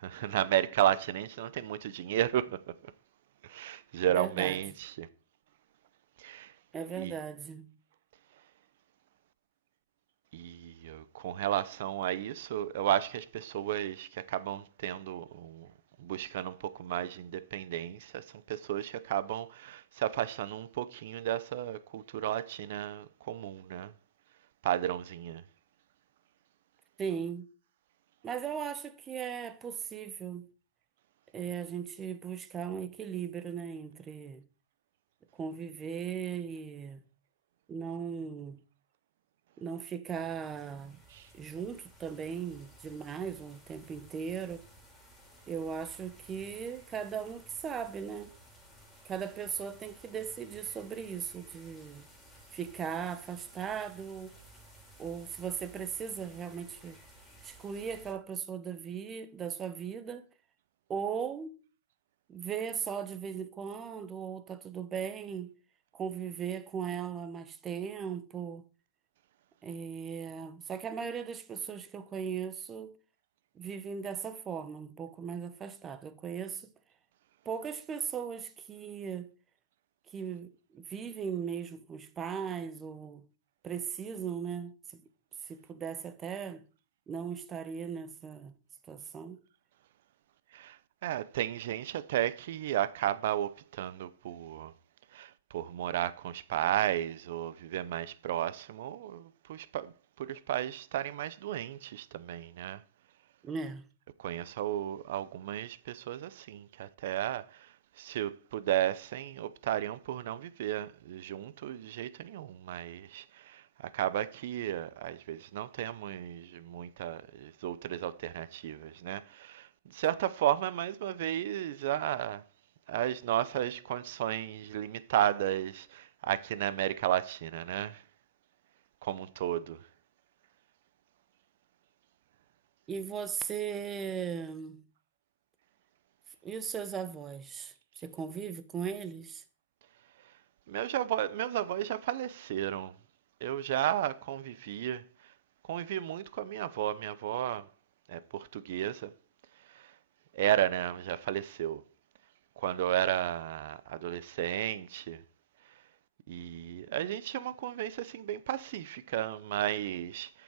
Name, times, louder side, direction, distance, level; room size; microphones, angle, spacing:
voice 1, 0.0-2.9 3.4-5.1 6.2-6.5 7.0-7.1 10.3-15.7 16.0-23.9 24.6-25.4 41.1-41.3 90.5-90.8 91.0-94.7 95.1-99.9 100.2-102.8 104.2-107.4 108.0-113.6 113.9-119.7 119.9-122.4 122.9-128.0 129.0-129.8 140.7-142.9 143.4-145.0 145.7-147.7 148.1-149.1 149.7-149.8 150.3-151.8 152.6-155.2 156.3-160.3, right 12 dB, 65° right, 0.6 m, -33 dB
voice 2, 4.1-4.6 6.7-7.8 27.0-27.5 28.2-30.5 31.3-34.4 35.3-37.0 37.7-38.6 39.6-41.0 41.3-44.7 45.5-48.3 49.0-52.0 52.5-54.3 55.0-57.0 57.4-60.3 60.9-61.6 62.3-65.5 65.9-68.6 69.6-72.9 73.5-76.7 77.4-79.3 80.1-83.3 83.6-84.7 85.5-86.7 87.1-88.6 88.9-89.4 103.4-103.9 132.9-134.8 136.4-139.4, right 7 dB, 20° right, 1.0 m, -38 dB
sound 1, 40.1-58.1, right 1 dB, 5° left, 3.3 m, -57 dB
8.3 x 6.8 x 4.7 m
hypercardioid pair, 135°, 0 cm